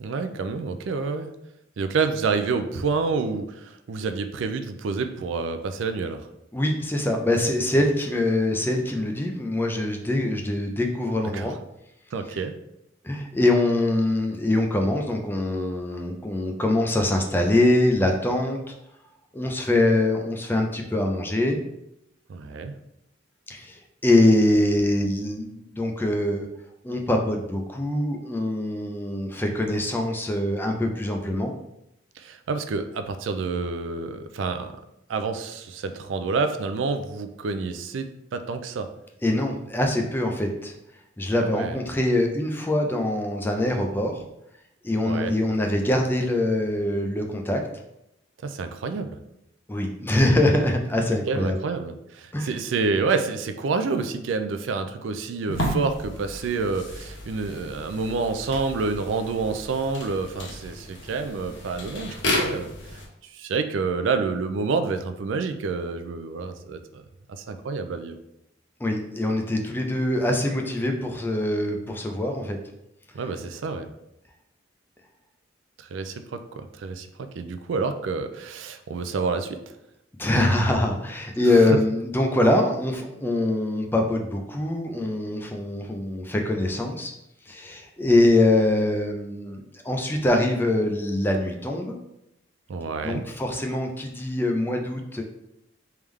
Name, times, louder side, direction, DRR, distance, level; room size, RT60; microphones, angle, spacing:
voice 1, 0.0-1.3 1.8-6.2 7.8-7.9 11.3-11.5 12.1-12.5 22.3-22.7 32.2-34.7 35.1-38.9 41.4-41.8 45.0-45.3 48.4-49.1 51.3-62.7 63.3-67.0 67.3-68.2 73.1-73.9 75.8-79.6 92.7-93.2, right 4 dB, 75° right, 8 dB, 0.4 m, -28 dB
voice 2, 6.5-11.5 13.0-18.7 19.3-21.6 23.5-26.5 26.8-31.5 39.2-40.7 41.2-44.2 44.8-47.6 49.7-51.6 52.3-52.5 68.8-72.6 80.2-87.1 87.5-92.0 93.0-95.2, left 1 dB, 10° left, 3 dB, 0.4 m, -23 dB
walking on a squeaky floor, 55.5-63.1, left 1 dB, 70° left, 0.9 m, -32 dB
3.5 x 3.4 x 3.1 m, 0.83 s
head